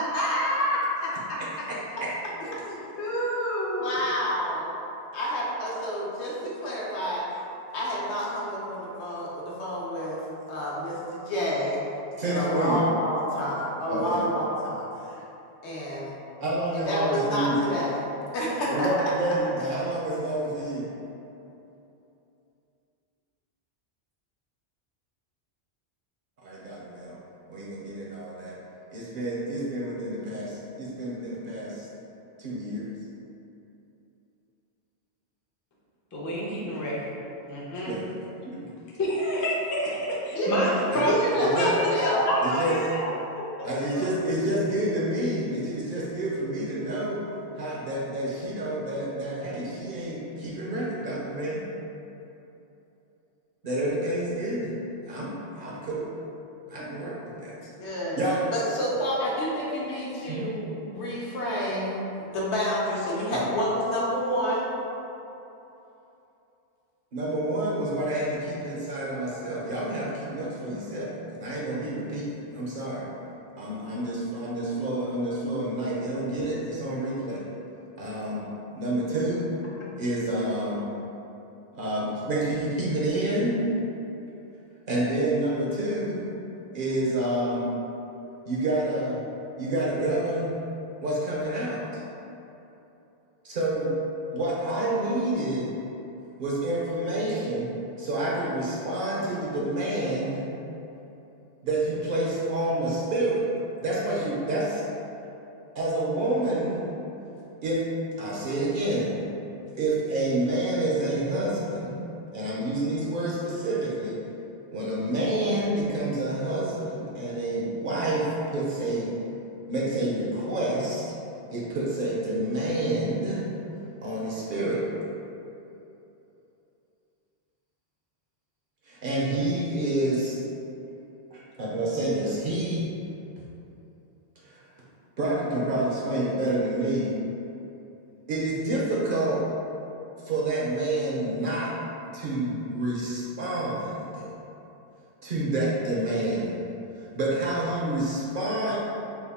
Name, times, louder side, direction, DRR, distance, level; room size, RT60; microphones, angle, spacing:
voice 1, 0.0-1.6 2.4-3.9 36.1-37.1 37.5-38.0 39.0-43.1 43.6-44.0, equal, 30° left, -5 dB, 0.3 m, -28 dB
voice 2, 1.4-2.1 12.2-12.9 13.9-14.3 16.4-17.6 18.7-20.8 26.4-27.2 27.5-28.6 28.9-31.9 32.4-32.9 37.9-38.1 38.5-38.7 40.9-41.0 41.4-41.7 42.4-42.8 43.6-47.2 47.5-51.7 53.6-54.8 55.1-56.2 56.7-57.6 58.2-58.5 60.2-60.5 63.3-63.6 67.1-73.0 73.6-77.4 78.0-79.5 80.0-80.9 81.7-83.7 84.9-86.3 86.7-87.7 88.5-89.2 89.6-90.6 91.0-91.8 93.4-94.0 94.3-95.7 96.4-100.4 101.6-103.4 103.8-104.8 105.7-106.8 107.6-107.8 108.2-109.2 109.8-114.1 114.7-119.1 119.7-121.0 121.5-123.5 124.0-124.8 128.9-130.4 131.3-132.9 134.4-134.6 135.2-137.2 138.3-139.5 140.2-141.7 142.1-144.3 145.2-146.7 147.0-148.8, right 1 dB, 60° right, -5 dB, 0.6 m, -28 dB
voice 3, 3.8-4.7 5.1-7.3 7.7-10.2 10.5-11.8 12.2-15.3 15.6-16.2 16.7-18.0 18.3-19.1 40.3-40.6 41.0-42.2 57.6-58.2 58.5-64.7, equal, 75° left, -5 dB, 1.0 m, -29 dB
3.5 x 2.3 x 3.4 m, 2.9 s
omnidirectional pair, 1.2 m